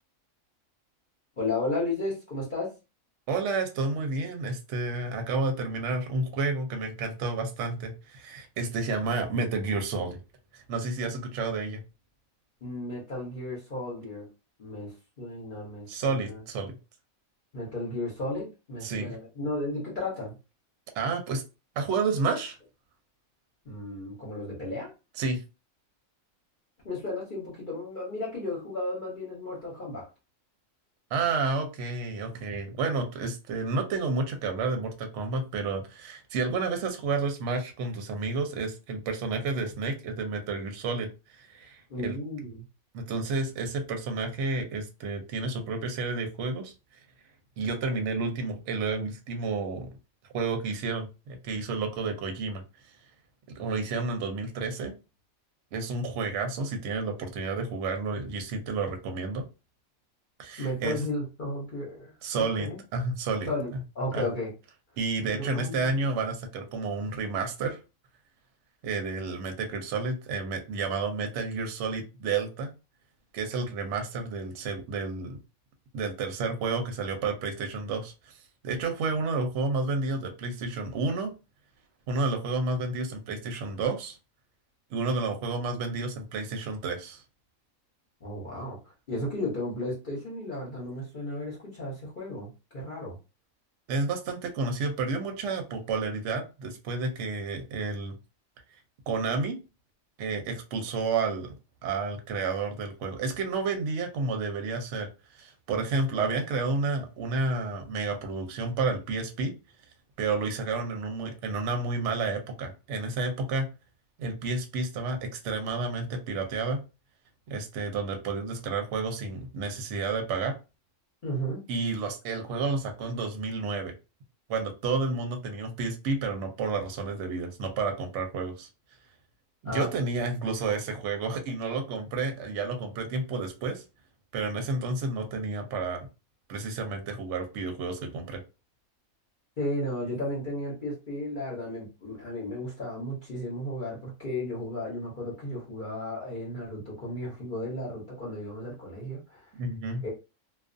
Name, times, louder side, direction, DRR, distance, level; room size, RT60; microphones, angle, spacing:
voice 1, 1.4-2.7 12.6-14.3 14.6-16.4 17.5-20.3 23.6-24.9 26.8-30.1 41.9-42.6 60.6-62.8 63.5-64.5 65.2-66.0 88.2-93.2 121.2-121.6 129.6-129.9 139.6-149.5 150.0-150.1, left 1 dB, 45° left, -5 dB, 0.8 m, -34 dB
voice 2, 3.3-10.2 10.5-11.8 15.9-16.8 18.8-19.2 20.9-21.4 21.8-22.6 25.2-25.4 31.1-41.1 41.4-42.2 42.9-46.7 47.6-49.9 50.3-52.6 53.5-54.9 55.7-59.4 60.4-61.0 62.2-63.5 64.1-64.2 65.0-67.8 68.8-72.7 73.3-75.4 75.9-78.4 78.6-81.3 82.1-84.2 84.9-87.2 93.9-98.2 99.1-99.6 100.2-101.5 101.8-105.1 105.3-109.5 110.2-113.7 114.2-116.8 117.5-120.5 121.7-123.9 124.5-128.7 129.6-133.8 134.3-136.1 136.5-138.4 149.5-150.0, right 3 dB, 65° right, 5 dB, 0.8 m, -30 dB
2.4 x 2.3 x 2.5 m, 0.29 s
omnidirectional pair, 1.5 m